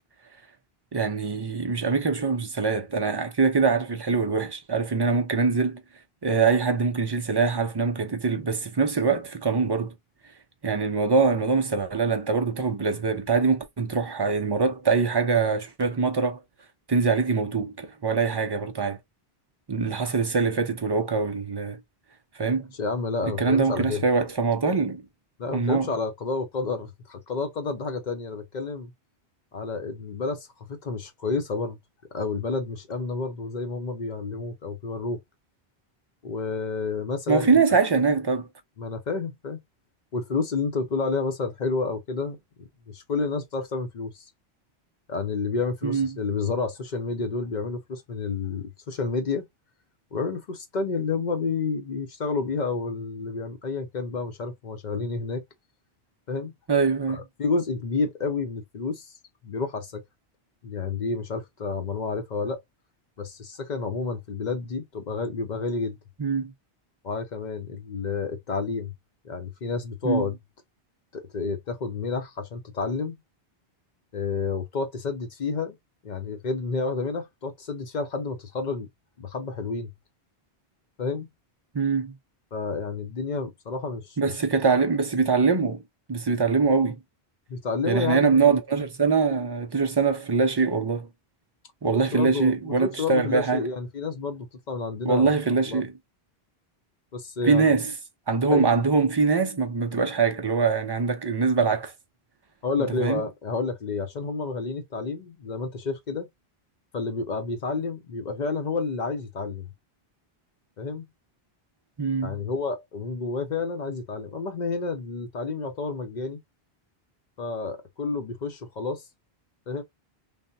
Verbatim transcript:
يعني مش امريكا مش فيها مسلسلات، انا كده كده عارف الحلو والوحش، عارف ان انا ممكن انزل، آه، اي حد ممكن يشيل سلاح، عارف ان انا ممكن اتقتل، بس في نفس الوقت في قانون برضه. يعني الموضوع الموضوع مش سبهلله، انت برضه بتاخد بالاسباب، انت عادي ممكن تروح الامارات اي حاجه شويه مطره تنزل عليك يموتوك ولا اي حاجه برضه عادي. اللي حصل السنه اللي فاتت والعوكه وال فاهم. ماشي يا عم، لا انا ما الكلام ده بتكلمش ممكن على يحصل في كده. اي وقت، فموضوع ال- لا أنا ما بتكلمش امال. على القضاء والقدر. القضاء والقدر ده حاجة تانية، انا بتكلم على ان البلد ثقافتها مش كويسة برضه، او البلد مش آمنة برضه زي ما هما بيعلموك او بيوروك. ما ومثلا هو في ناس انت، عايشه هناك طب. ما انا فاهم فاهم. والفلوس اللي انت بتقول عليها مثلا حلوة او كده، مش كل الناس بتعرف تعمل فلوس. يعني اللي بيعمل فلوس، مم. اللي بيظهروا على السوشيال ميديا دول بيعملوا فلوس من السوشيال ميديا، وبيعملوا فلوس تانية اللي هم بي- بيشتغلوا بيها، او اللي بيعمل ايا كان بقى، مش عارف هم شغالين إيه هناك. فاهم. ايوه ايوه. في جزء كبير قوي من الفلوس بيروح على السكن. يعني دي مش عارف انت معلومة عارفها ولا لا، بس السكن عموما في البلاد دي بتبقى غالي، بيبقى غالي جدا. مم. وعلى كمان ال- التعليم. يعني في ناس مم. بتقعد ت- ت- تاخد منح عشان تتعلم، آه، وتقعد تسدد فيها. يعني غير ان هي واخده منح، تقعد تسدد فيها لحد ما تتخرج بحبه حلوين. فاهم. مم. فيعني الدنيا بصراحه مش بس مش كتعليم، بس بيتعلموا بس بيتعلموا قوي. يعني بيتعلموا يا احنا هنا عم. بنقعد اتناشر سنة، اتناشر سنة في لا شيء والله. ما والله تقولش في لا برضه شيء ما ولا تقولش برضه في بتشتغل بأي اللاشيء، حاجة. يعني في ناس برضه بتطلع من عندنا والله ما في لا شاء الله. شيء. بس في يعني ناس عندهم اي، عندهم في ناس ما ما بتبقاش حاجة، اللي هو يعني عندك النسبة العكس. هقول لك انت ليه فاهم؟ بقى، هقول لك ليه. عشان هم مغالين التعليم زي ما انت شايف كده. فاللي بيبقى بيتعلم بيبقى فعلا هو اللي عايز يتعلم. فاهم. مم. يعني هو من جواه فعلا عايز يتعلم. اما احنا هنا التعليم يعتبر مجاني، فكله بيخش وخلاص. فاهم.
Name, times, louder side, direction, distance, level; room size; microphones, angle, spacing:
voice 1, 0.9-5.8 6.2-9.9 10.6-16.4 16.9-19.0 19.7-21.8 22.4-22.7 23.2-25.0 25.5-25.9 37.3-38.5 45.8-46.1 56.7-57.2 66.2-66.5 70.0-70.3 81.7-82.1 84.2-85.8 86.1-87.0 87.9-91.1 91.8-93.6 95.1-95.9 97.4-97.9 98.3-101.9 102.8-103.2 112.0-112.3, right 4 dB, 40° right, 0.4 m, -23 dB
voice 2, 22.8-24.0 25.4-28.9 29.5-31.8 32.1-35.2 36.2-37.5 38.8-39.6 40.1-42.7 42.9-44.3 45.1-49.4 50.1-55.4 56.3-56.5 57.1-59.1 59.4-60.0 60.6-62.6 63.2-66.0 67.0-68.9 69.2-70.3 71.1-73.1 74.1-75.7 76.0-78.9 79.2-79.9 81.0-81.3 82.5-84.2 87.5-88.3 91.9-95.3 95.7-95.8 97.1-97.6 98.5-98.7 102.6-106.3 106.9-109.7 110.8-111.0 112.2-116.4 117.4-119.0 119.7-119.8, left 4 dB, 50° left, 0.7 m, -30 dB
3.4 x 2.0 x 2.5 m
omnidirectional pair, 1.0 m